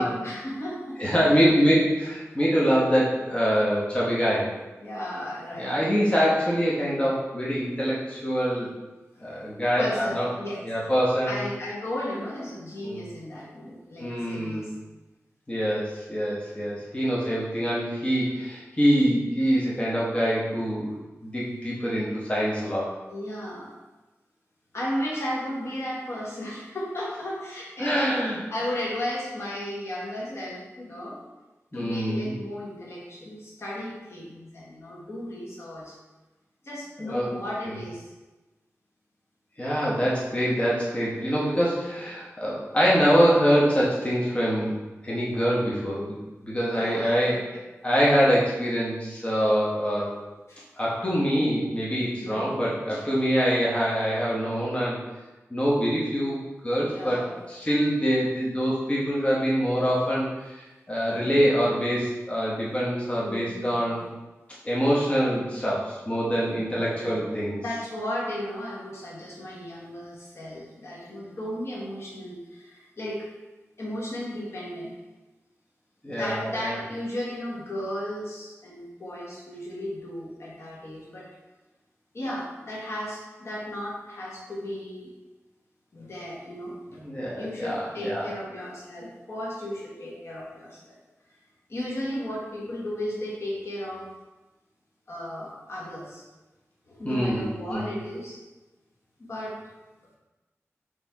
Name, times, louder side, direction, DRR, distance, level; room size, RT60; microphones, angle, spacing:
voice 1, 0.0-1.7 4.8-5.8 9.1-9.4 9.8-10.6 11.3-14.7 23.1-23.8 24.7-28.2 28.5-31.2 31.7-35.9 36.6-38.1 46.7-47.4 50.5-50.6 52.2-52.7 56.9-57.3 61.1-61.5 63.2-63.8 66.3-67.2 67.6-73.3 73.8-74.9 76.1-81.3 82.1-85.1 85.9-87.0 87.3-90.9 91.7-94.1 95.1-96.2 96.9-98.4 99.2-99.6, left 1 dB, 60° left, -5 dB, 1.2 m, -35 dB
voice 2, 1.0-4.5 5.5-8.7 9.2-10.3 10.6-11.4 12.8-13.0 14.0-14.7 15.5-21.0 21.2-23.0 27.8-28.4 31.7-32.3 37.0-37.3 39.6-44.8 45.0-47.5 47.8-50.2 50.8-55.0 55.5-64.1 64.6-67.6 76.0-76.8 87.0-88.3 97.0-97.4 97.7-97.9, equal, 25° left, -6 dB, 1.0 m, -25 dB
4.3 x 3.2 x 3.5 m, 1.1 s
wide cardioid pair, 80°, 5 cm